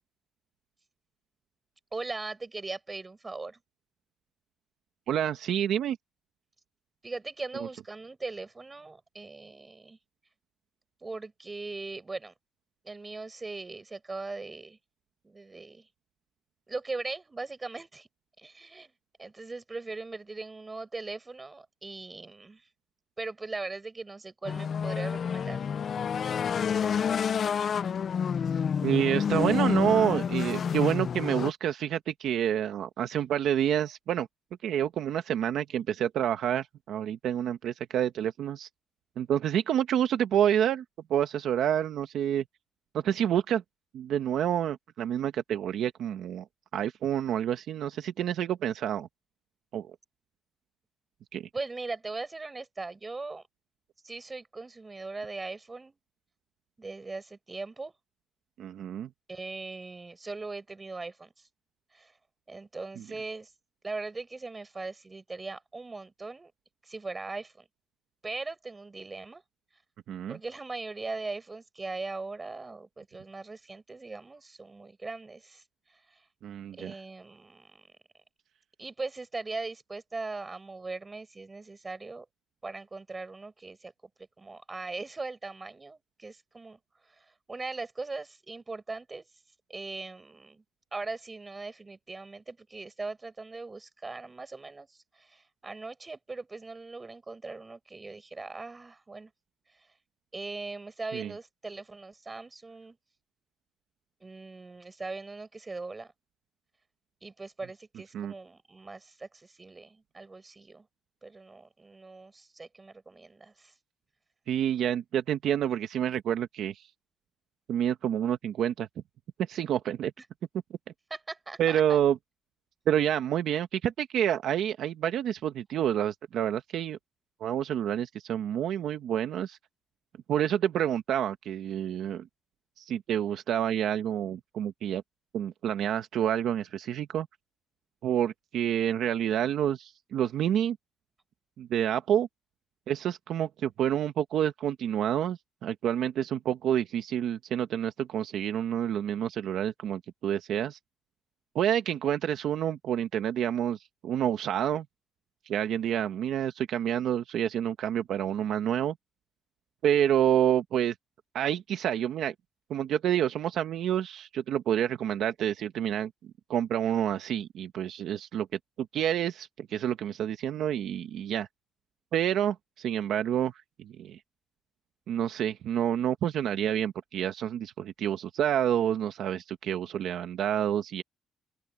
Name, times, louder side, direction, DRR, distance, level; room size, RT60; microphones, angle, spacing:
voice 1, 1.9-3.6 7.0-10.0 11.0-12.3 12.8-14.8 15.2-15.9 16.7-18.1 18.4-18.9 19.2-22.6 23.2-25.6 51.5-53.4 54.0-56.0 56.8-57.9 59.3-61.3 61.9-62.1 62.5-63.5 63.8-66.5 66.9-67.6 68.2-69.4 70.3-75.6 76.8-77.8 78.8-82.3 82.6-83.9 84.4-86.8 87.5-89.2 89.7-90.6 90.9-94.9 95.3-99.3 100.3-103.0 104.2-106.1 107.2-110.9 111.2-113.5 121.1-122.0, right 3 dB, 20° right, 7.5 m, -39 dB
voice 2, 5.1-6.0 28.8-34.3 34.6-38.7 39.2-40.8 41.1-42.4 42.9-43.6 43.9-46.4 46.7-49.1 49.7-49.9 51.3-51.5 58.6-59.1 63.0-63.1 70.1-70.4 76.4-77.0 101.1-101.3 108.1-108.3 114.5-116.9 117.7-118.9 119.5-120.1 121.6-122.2 122.9-127.0 127.4-129.6 130.3-132.3 132.8-135.0 135.3-137.3 138.0-140.8 141.6-142.3 142.9-150.8 151.5-154.8 155.5-158.9 159.8-160.9 161.3-162.3 162.7-166.1 166.5-168.5 168.8-171.5 172.1-173.5 173.8-174.2 175.1-181.0, right 10 dB, 70° right, 1.1 m, -28 dB
sound 1, 24.4-31.5, left 7 dB, 40° left, 0.3 m, -29 dB
open air
cardioid pair, 140°, 0 cm